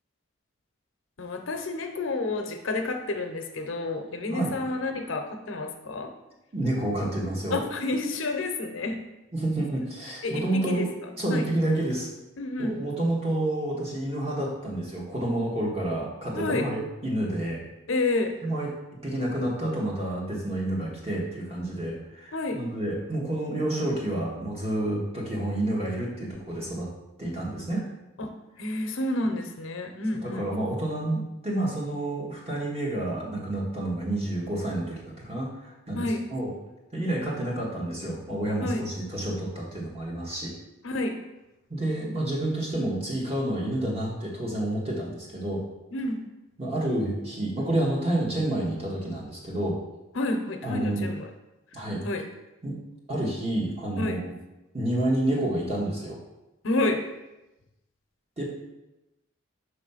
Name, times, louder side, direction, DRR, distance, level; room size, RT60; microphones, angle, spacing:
voice 1, 1.2-6.1 7.5-9.0 10.2-10.9 11.3-11.4 12.4-12.7 16.4-16.7 17.9-18.3 22.3-22.6 28.2-28.3 28.6-30.5 35.9-36.2 38.6-38.8 40.8-41.1 45.9-46.3 50.1-51.3 51.7-52.2 54.0-54.2 56.6-57.0, left 2 dB, 70° left, 5 dB, 0.7 m, -29 dB
voice 2, 6.5-7.6 9.3-10.9 11.2-12.1 12.6-17.6 18.4-18.7 19.0-26.9 27.2-27.8 30.2-36.5 36.9-40.5 41.7-45.6 46.6-49.8 50.6-51.1 51.7-52.0 52.6-52.8 53.1-54.3 54.7-56.2 58.4-58.5, right 1 dB, 30° right, -3 dB, 1.3 m, -29 dB
5.5 x 3.1 x 5.5 m, 0.97 s
head